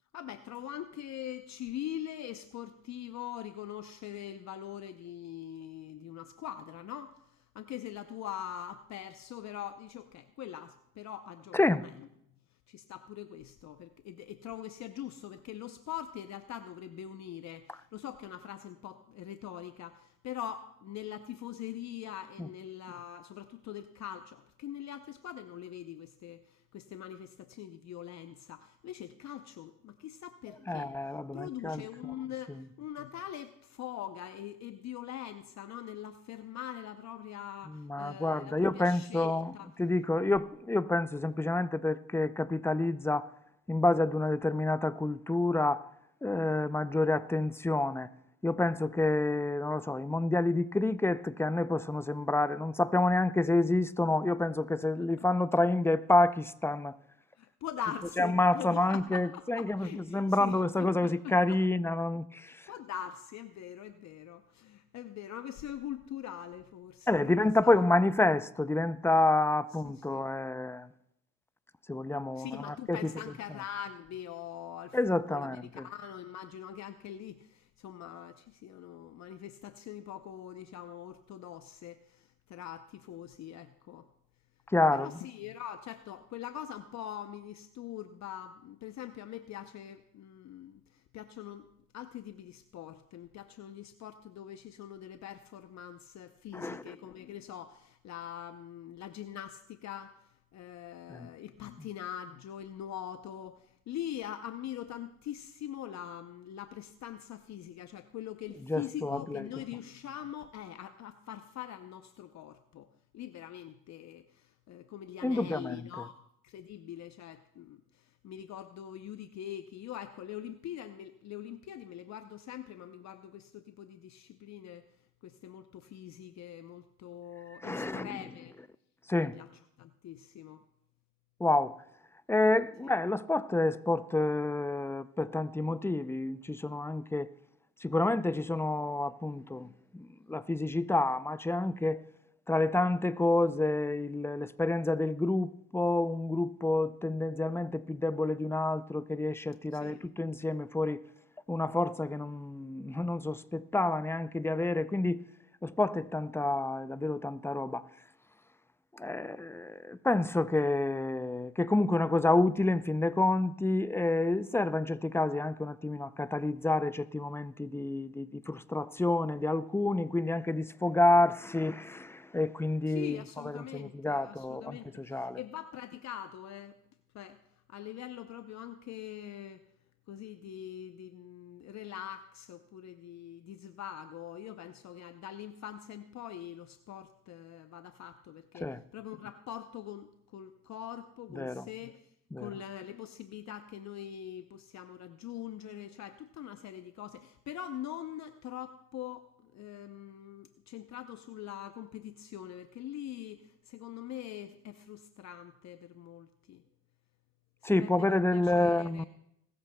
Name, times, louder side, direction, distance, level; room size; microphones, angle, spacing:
voice 1, 0.1-12.1 12.7-30.9 31.3-39.7 57.4-61.6 62.4-67.8 69.8-70.3 72.4-84.1 84.9-91.7 91.9-100.1 100.5-112.9 113.1-116.1 116.4-124.9 125.2-128.5 129.2-129.5 129.8-130.6 149.7-150.1 172.9-176.8 177.1-177.4 177.7-179.6 180.1-192.0 192.4-206.6 207.6-209.1, left 11 dB, 55° left, 0.7 m, -43 dB
voice 2, 11.5-11.8 22.4-22.5 30.7-31.8 32.5-32.6 37.7-39.5 39.8-43.3 43.7-45.9 46.2-48.1 48.4-57.0 58.2-62.7 67.1-70.9 71.9-73.1 74.9-75.9 84.7-85.2 96.5-96.9 101.1-101.3 108.6-109.5 115.2-115.9 127.5-128.2 129.1-129.4 131.4-131.8 132.3-137.3 137.8-142.0 142.5-151.0 151.5-155.2 155.6-157.9 158.9-175.4 188.6-188.8 191.4-191.7 192.3-192.5 207.6-209.1, left 2 dB, 10° left, 0.4 m, -29 dB
20.0 x 14.0 x 2.2 m
supercardioid pair, 80°, 33 cm